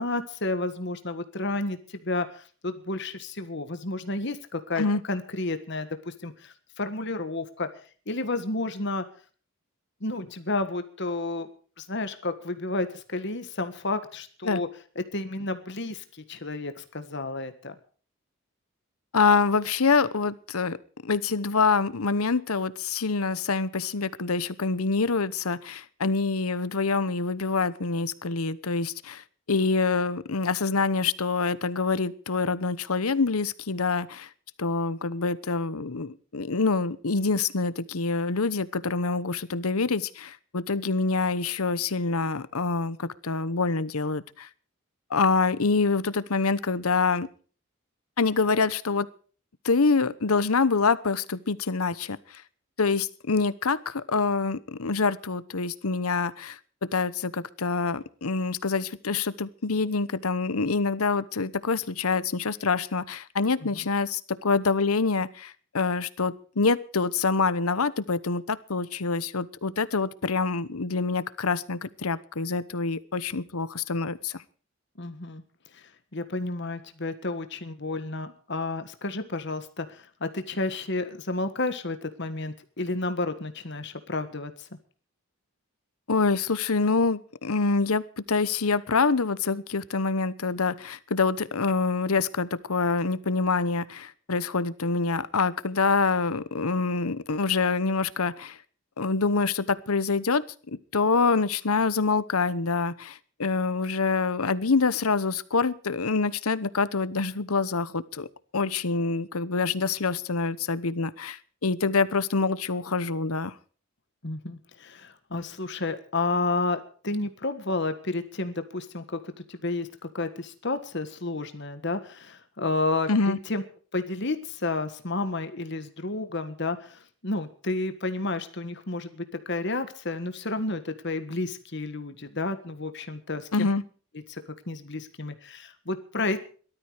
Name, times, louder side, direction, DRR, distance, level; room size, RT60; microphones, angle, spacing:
voice 1, 0.0-7.7 8.1-9.1 10.0-11.5 11.8-14.7 14.9-17.7 63.6-63.9 75.0-75.4 75.7-75.8 76.1-84.7 114.2-123.6 123.9-133.7 134.3-134.4 134.7-136.4, left 2 dB, 55° left, 9 dB, 1.6 m, -31 dB
voice 2, 19.1-20.8 21.0-34.3 34.6-44.5 45.1-47.3 48.2-49.1 49.6-52.4 52.8-56.6 56.9-74.4 86.1-98.6 99.0-108.3 108.5-113.5 123.1-123.4 133.5-133.8, left 4 dB, 90° left, 16 dB, 1.0 m, -26 dB
18.0 x 13.0 x 5.0 m, 0.42 s
head